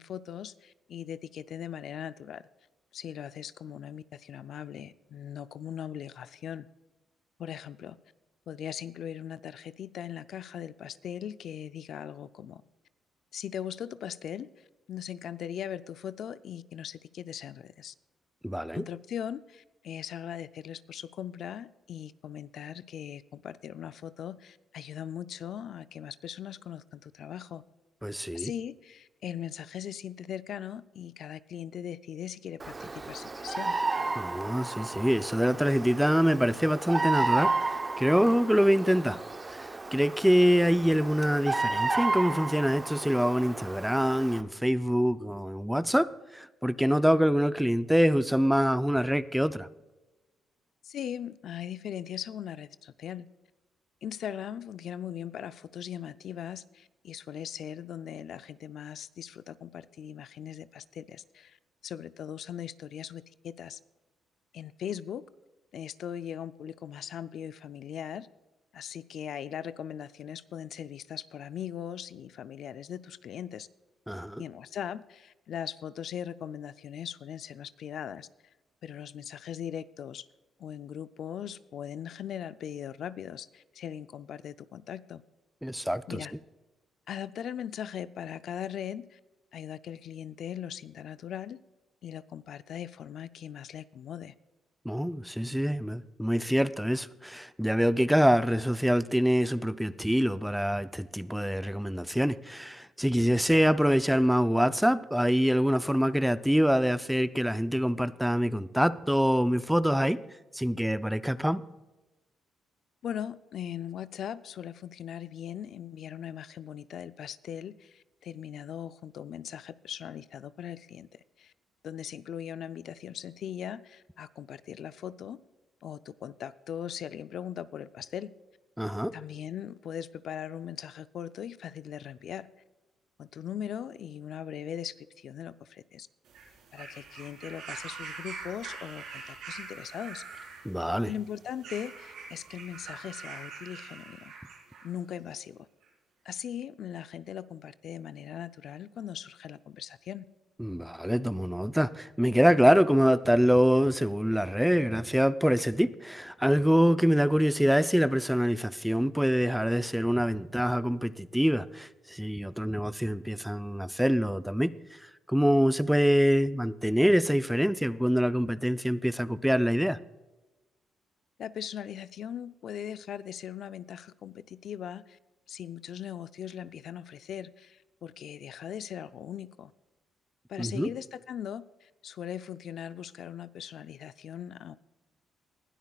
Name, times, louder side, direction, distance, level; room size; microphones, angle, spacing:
voice 1, 0.0-2.5 2.9-6.7 7.4-8.0 8.5-12.6 13.3-17.9 18.7-27.6 28.3-33.8 50.8-53.3 54.0-61.6 61.8-63.8 64.5-65.2 65.7-68.3 68.7-73.7 74.4-78.3 78.8-80.3 80.6-85.2 86.1-86.3 87.1-89.2 89.5-91.6 92.0-94.3 113.0-121.5 121.8-125.4 125.8-128.3 129.1-132.5 133.2-136.1 136.7-140.2 141.1-144.3 144.8-145.7 146.2-150.2 171.4-175.2 175.5-179.7 180.5-184.7, left 9 dB, 70° left, 0.4 m, -40 dB
voice 2, 18.4-18.8 28.0-28.5 34.2-39.2 39.5-49.7 74.1-74.4 85.6-86.3 94.9-110.2 110.5-111.6 128.8-129.1 140.6-141.1 150.6-164.7 165.3-170.0 180.6-180.9, equal, ahead, 0.5 m, -25 dB
Bird vocalization bird call bird song, 32.6-44.4, right 3 dB, 25° right, 0.8 m, -32 dB
sound 1, 136.2-144.9 145.8-145.9, right 5 dB, 85° right, 4.0 m, -44 dB
20.0 x 12.5 x 2.3 m
cardioid pair, 90°, 0 cm